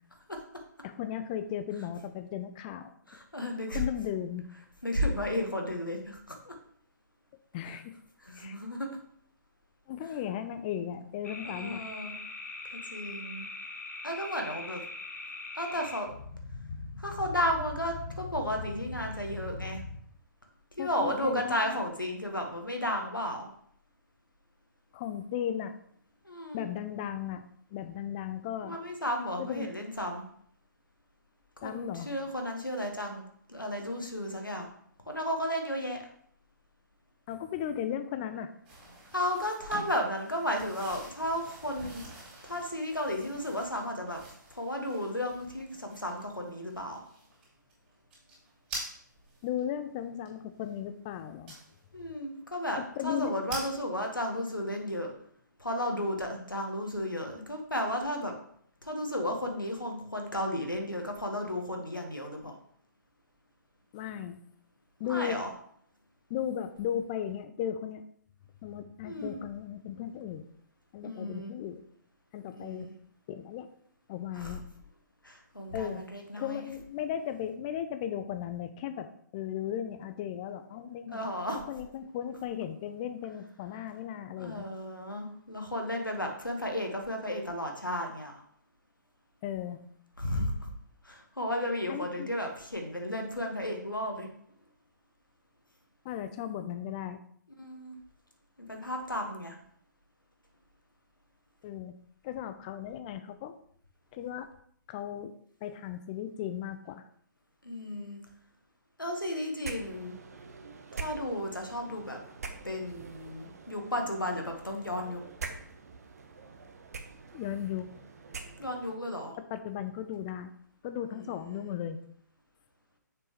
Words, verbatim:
ไอคนนี้เคยเจอเป็นหมอต่อไปเจอนักข่าวคนเดิมๆนึกถึงว่าเอกคนดึงเลยมันทั้งเอกให้นางเอกอะเจอซ้ำๆอะก็จริงเออก็เหมือนเอาแบบเออแต่เขาถ้าเขาดังมันก็ก็ปกติที่งานจะเยอะไงที่บอกว่าดูกระจายของจริงคือแบบมันไม่ดังเปล่าของจีนอะแบบดังๆอะแบบดังๆก็มันไม่ซ้ำหรอก็เห็นเล่นซ้ำซ้ำหรอชื่อคนนั้นชื่ออะไรจังอะไรดูชื่อสักอย่างคนนั้นเขาก็เล่นเยอะแยะเราก็ไปดูแต่เรื่องคนนั้นอะเอาก็ถ้าแบบนั้นก็หมายถึงว่าถ้าคนถ้าซีรีส์เกาหลีที่รู้สึกว่าซ้ำอาจจะแบบเพราะว่าดูเรื่องที่ซ้ำๆกับคนนี้หรือเปล่าดูเรื่องซ้ำๆกับคนนี้หรือเปล่าหรออืมก็แบบถ้าสมมติว่ารู้สึกว่าจางรู้สึกเล่นเยอะเพราะเราดูจางรู้สึกเยอะก็แปลว่าถ้าแบบถ้ารู้สึกว่าคนนี้คนคนเกาหลีเล่นเยอะก็เพราะเราดูคนนี้อย่างเดียวหรือเปล่าไม่ไม่หรอดูแบบดูไปอย่างเงี้ยเจอคนเนี้ยสมมติอ่ะเจอคนนี้เป็นเพื่อนตัวเองอันต่อไปเป็นเพื่อนอีกอันต่อไปเปลี่ยนอันเนี้ยออกมาเออคือไม่ได้จะไปไม่ได้จะไปดูคนนั้นเลยแค่แบบเออดูเรื่องเนี้ยเอาเจอแล้วหรอเอ้าเล่นคนนี้คุ้นๆเคยเห็นเป็นเล่นเป็นหัวหน้าไม่นาอะไรอย่างเงี้ยแล้วคนเล่นเป็นแบบเพื่อนพระเอกก็เพื่อนพระเอกตลอดชาติเงี้ยเออเพราะว่าจะมีอยู่คนหนึ่งที่แบบเห็นเป็นเล่นเพื่อนพระเอกรอบเลยว่าจะชอบบทนั้นก็ได้เป็นภาพจำไงเออแต่สำหรับเขาเนี่ยยังไงเขาก็คิดว่าเขาไปทางซีรีส์จีนมากกว่าอืมแล้วซีรีส์จีนถ้าดูจะชอบดูแบบเป็นยุคปัจจุบันหรือแบบต้องย้อนยุคย้อนยุคย้อนยุคเลยเหรอแต่ปัจจุบันก็ดูได้ก็ดูทั้งสองเรื่องหมดเลย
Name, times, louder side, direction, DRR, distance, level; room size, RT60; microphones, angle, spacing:
voice 1, 0.8-2.9 3.7-4.5 7.5-7.9 8.4-8.6 9.9-11.8 20.8-21.8 24.9-25.7 26.5-27.4 27.7-28.8 29.4-29.7 31.6-32.1 37.3-38.5 49.4-51.6 53.0-53.4 63.9-64.4 65.0-65.4 66.3-68.0 68.6-70.4 70.9-71.8 72.3-72.9 73.3-73.7 74.1-74.6 75.7-76.1 76.4-81.3 81.7-84.7 89.4-89.8 91.9-92.3 96.0-97.2 101.6-102.0 102.2-103.6 104.1-104.5 104.9-105.3 105.6-107.1 117.3-117.9 119.5-120.5 120.8-122.0, left 10 dB, 20° left, 10 dB, 0.4 m, -36 dB
voice 2, 3.1-3.8 4.8-6.6 8.2-9.0 11.4-12.2 12.9-13.5 14.0-14.8 15.5-16.1 17.0-19.8 20.8-23.5 26.2-26.6 28.6-30.3 31.6-33.2 33.5-34.7 35.1-36.1 39.1-42.1 42.4-44.2 44.5-47.0 51.9-55.1 55.6-58.3 58.8-62.6 65.0-65.5 69.0-69.4 71.0-71.5 72.5-72.9 74.3-74.5 75.2-76.7 81.1-81.6 84.4-88.4 90.2-90.7 91.0-94.3 97.6-98.0 98.6-99.6 107.6-108.2 109.0-110.2 110.9-112.2 112.6-115.2 118.6-119.4 121.1-121.7, left 1 dB, 85° left, 3 dB, 1.4 m, -33 dB
sound 1, 11.2-20.0, left 3 dB, 55° left, 1.0 m, -41 dB
sound 2, 38.6-49.6 50.2-50.3 51.5-51.9 52.3-52.4 52.7-52.8 53.1-53.7, right 1 dB, 25° right, 2.7 m, -46 dB
sound 3, 109.6-119.0, right 4 dB, 50° right, 0.8 m, -45 dB
6.7 x 5.4 x 3.1 m, 0.65 s
figure-of-eight pair, 135°, 11 cm